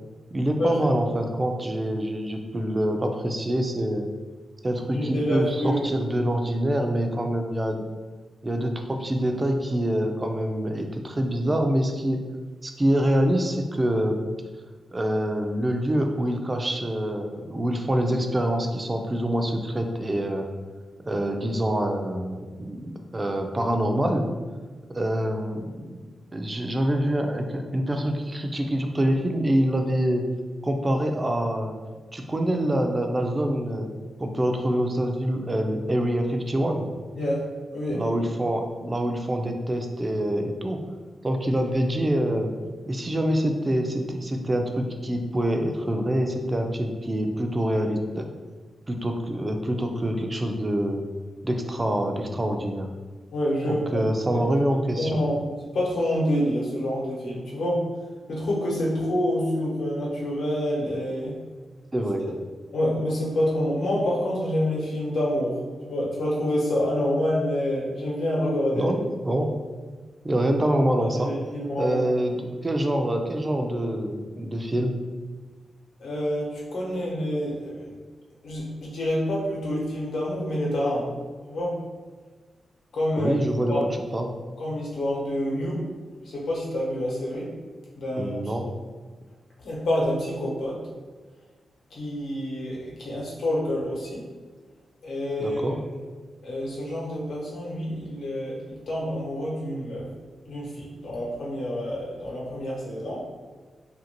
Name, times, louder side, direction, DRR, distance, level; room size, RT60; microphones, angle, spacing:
voice 1, 0.3-4.1 4.6-7.8 8.4-12.2 12.6-14.2 14.9-20.5 21.0-24.3 24.9-25.6 26.3-30.2 30.6-31.7 32.1-33.9 34.2-36.9 37.9-40.8 41.2-42.5 42.9-48.3 48.9-51.1 51.4-52.9 53.6-55.2 61.9-62.3 68.7-69.5 70.2-71.3 71.8-72.4 72.6-75.0 83.2-83.7 84.1-84.3 88.1-88.7 95.4-95.8, right 1 dB, 25° right, 4 dB, 0.4 m, -25 dB
voice 2, 4.9-5.8 37.2-37.5 37.7-38.1 53.3-54.1 54.3-54.5 55.0-57.9 58.3-61.4 62.7-65.6 65.9-68.9 69.3-69.4 71.2-72.0 76.0-77.9 78.4-81.1 81.5-81.8 82.9-83.3 83.7-83.8 84.6-85.8 86.2-87.5 87.9-88.4 89.6-90.9 91.9-94.3 95.0-95.8 96.4-100.1 100.5-103.3, left 1 dB, 80° left, -5 dB, 0.9 m, -27 dB
2.8 x 2.6 x 2.8 m, 1.4 s
cardioid pair, 90°, 0 cm